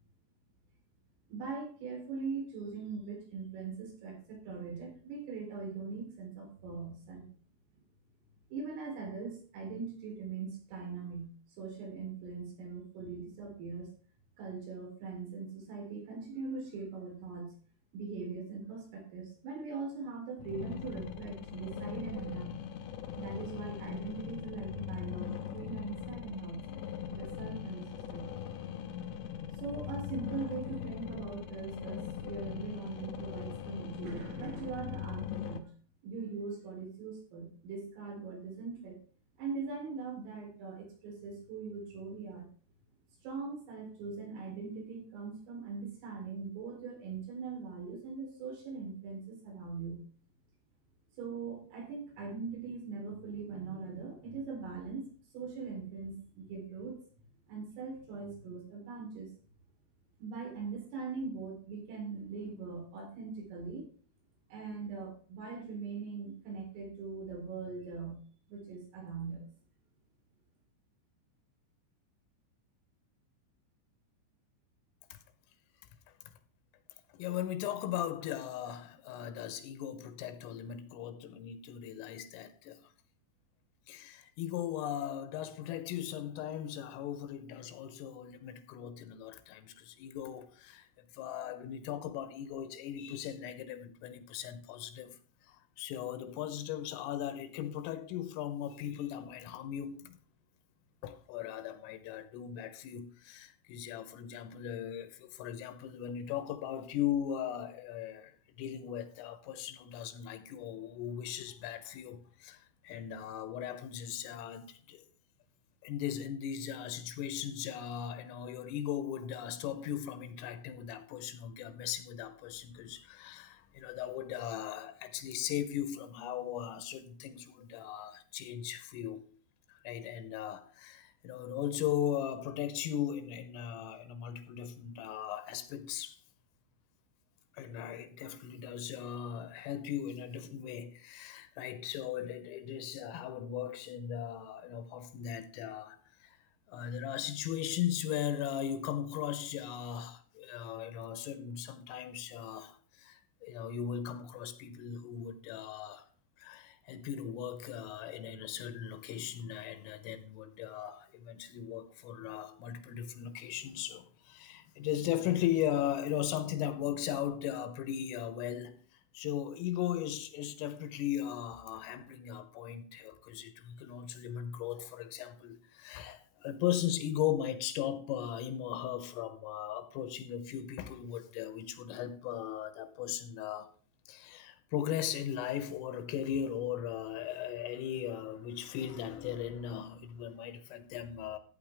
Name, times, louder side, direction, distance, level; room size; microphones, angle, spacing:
voice 1, 1.3-7.3 8.5-11.3 11.6-13.9 14.4-17.5 17.9-22.5 23.2-26.8 27.1-28.4 29.6-35.7 36.0-39.0 39.4-42.5 43.2-50.0 51.2-57.0 57.5-59.3 60.2-63.8 64.5-68.2 68.5-69.5, right 4 dB, 80° right, 6.5 m, -41 dB
sound 1, 20.4-35.6, left 9 dB, 75° left, 3.0 m, -41 dB
voice 2, 77.1-82.9 83.9-90.9 91.1-95.2 95.5-100.2 101.0-108.3 108.6-115.1 115.8-129.3 129.7-136.2 137.6-146.4 146.7-156.1 156.4-168.8 169.2-183.7 184.1-191.4, left 10 dB, 90° left, 3.6 m, -38 dB
13.5 x 9.3 x 3.6 m
omnidirectional pair, 5.8 m